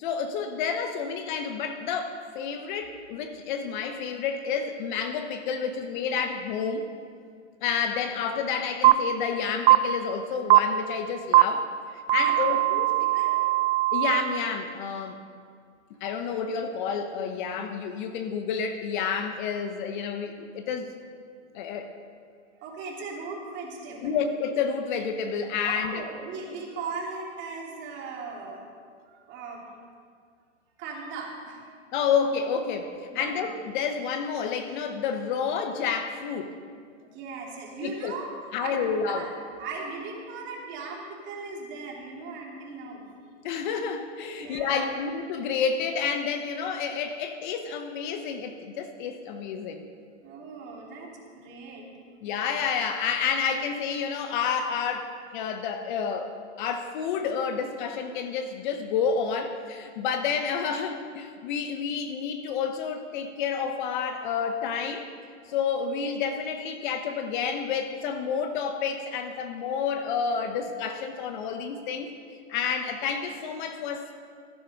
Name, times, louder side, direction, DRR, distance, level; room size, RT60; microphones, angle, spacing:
voice 1, 0.0-6.9 7.6-11.7 11.9-13.0 13.9-15.2 16.0-20.9 21.5-21.9 24.0-26.0 31.9-36.5 37.8-38.2 38.5-39.3 43.4-49.8 52.2-65.1 65.5-72.1 72.5-74.1, left 6 dB, 40° left, 7 dB, 1.0 m, -29 dB
sound 1, 8.8-8.9 9.7-9.8 10.5-10.6 11.3-11.4 12.1-14.2, right 16 dB, 50° right, 0.7 m, -19 dB
voice 2, 12.1-13.4 22.6-24.2 25.6-28.7 29.1-29.8 30.8-31.8 33.1-33.5 37.0-38.3 38.6-39.3 39.6-43.0 44.4-45.0 50.2-51.9, right 4 dB, 30° right, -2 dB, 3.0 m, -38 dB
16.0 x 9.9 x 5.3 m, 2.1 s
hypercardioid pair, 140°, 37 cm